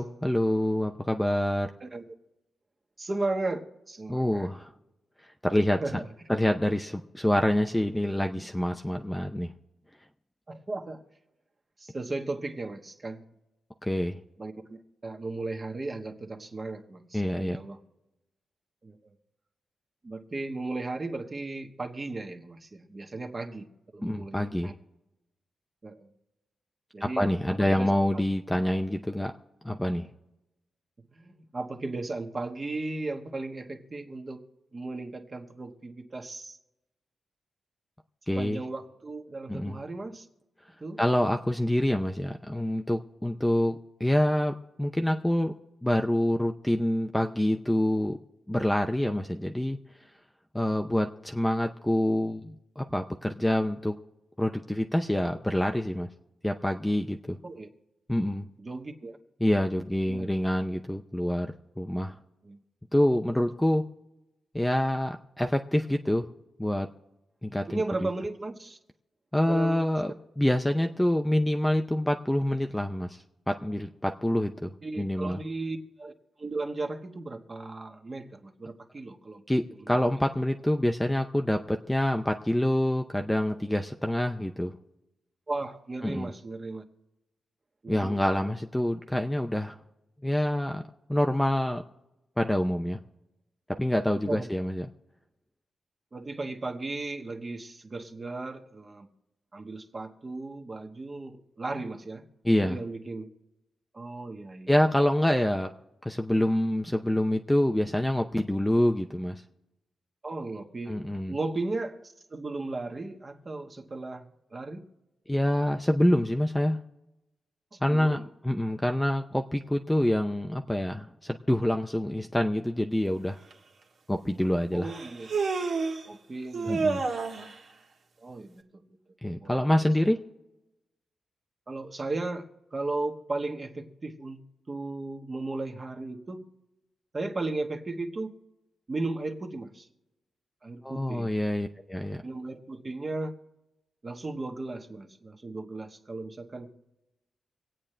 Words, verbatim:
Halo, apa kabar? Semangat Uh, semangat. terlihat sa terlihat dari su suaranya sih ini lagi semangat-semangat banget nih. Sesuai topiknya, Mas, kan Oke, bagaimana kita memulai hari agar tetap semangat, Mas, iya iya, insya Allah. Heeh. Berarti memulai hari berarti paginya ya, Mas, ya? Biasanya pagi kalau mhm, memulai pagi. hari. Heeh. Jadi Apa nih, ada apakah yang mau kebiasaan ditanyain gitu nggak? Apa nih? apa kebiasaan pagi yang paling efektif untuk meningkatkan produktivitas Oke, sepanjang waktu dalam satu mhm. hari, Mas? Itu? Kalau aku sendiri ya, Mas, ya, untuk untuk ya mungkin aku baru rutin pagi itu berlari ya, Mas, ya. Jadi, eee, buat semangatku, apa, bekerja untuk produktivitas ya berlari sih, Mas, tiap pagi gitu. Oh ya, Mhm. jogging ya? Iya, jogging Iya. ringan gitu keluar rumah. Itu menurutku ya efektif gitu buat ningkatin Jogging-nya berapa produktivitas. menit, Mas? Kalau menurut Eee, Mas? biasanya itu minimal itu empat puluh menit lah, Mas, empat mil empat puluh itu Di kalau minimal. di eee, hitung dalam jarak itu berapa meter, Mas? Berapa kilo kalau Ki empat puluh kalau menit? empat menit tuh biasanya aku dapatnya empat kilo, kadang tiga setengah gitu. Wah, ngeri, Mhm. Mas, ngeri, Mas, Ya ngeri. enggak lah, Mas, itu kayaknya udah ya normal pada umumnya, tapi nggak tahu juga sih ya, Mas, ya. Berarti pagi-pagi lagi segar-segar, eee, ambil sepatu, baju, lari, Mas, ya? Itu Iya. yang bikin oh, iya iya Ya iya. kalau enggak ya, ke sebelum sebelum itu biasanya ngopi dulu gitu, Mas. Oh, ngopi. Mhm. Ngopinya sebelum lari atau setelah lari? Ya sebelum sih, Mas, saya. Karena Sebelum? mhm, karena kopiku tuh yang apa ya, seduh langsung instan gitu jadi ya udah ngopi dulu ajalah. Oh, iya, kopi nggak Mhm. oh, iya, betul betul. Oke, Wah, kalau Mas iya sih. sendiri? Kalau saya, kalau paling efektif untuk memulai hari itu, saya paling efektif itu minum air putih, Mas. Air Oh, putih. iya iya iya iya. Minum air putihnya langsung dua gelas, Mas, langsung dua gelas. Kalau misalkan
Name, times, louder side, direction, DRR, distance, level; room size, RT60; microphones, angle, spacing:
voice 1, 0.0-1.7 4.1-4.7 5.4-6.0 6.3-9.5 13.8-14.2 17.1-17.6 24.0-24.8 27.0-29.3 29.6-30.1 38.3-38.6 39.5-39.8 41.0-45.5 45.8-48.2 48.5-49.8 50.5-54.0 54.4-56.1 56.4-57.4 58.1-58.5 59.4-62.1 62.9-63.8 64.5-66.2 66.6-66.9 67.4-68.1 69.3-74.7 75.0-75.4 79.5-84.7 86.0-86.3 87.9-89.7 90.2-90.8 91.1-91.8 92.4-93.0 93.8-94.9 102.4-102.8 104.7-105.7 106.0-109.4 110.9-111.4 115.3-116.8 117.8-118.2 118.4-123.4 124.1-124.9 126.7-127.0 129.2-130.2 140.8-142.2, left 1 dB, 5° left, 4 dB, 0.5 m, -26 dB
voice 2, 3.0-4.5 5.8-6.1 10.5-11.0 11.8-13.2 14.4-17.8 18.8-19.1 20.0-24.7 25.8-26.1 26.9-28.2 31.1-34.4 34.7-36.6 38.4-40.3 40.8-41.0 57.4-57.7 58.6-59.2 60.1-60.3 62.4-62.6 67.6-68.8 69.4-69.9 74.8-79.4 79.8-80.0 85.5-86.8 87.8-88.5 94.3-94.5 96.1-99.1 99.5-102.2 102.6-103.3 103.9-104.8 110.2-111.0 111.3-114.9 117.7-118.3 124.7-125.3 126.0-126.8 127.3-127.5 128.2-129.0 129.4-129.6 131.7-136.5 137.1-138.4 138.9-139.9 140.6-141.3 142.2-143.4 144.0-146.7, right 2 dB, 30° right, 4 dB, 1.3 m, -36 dB
Human voice, 123.5-123.6 124.9-126.1 126.5-127.5, right 4 dB, 65° right, 1.6 m, -29 dB
26.0 x 8.7 x 3.3 m, 0.96 s
wide cardioid pair, 120°, 0 cm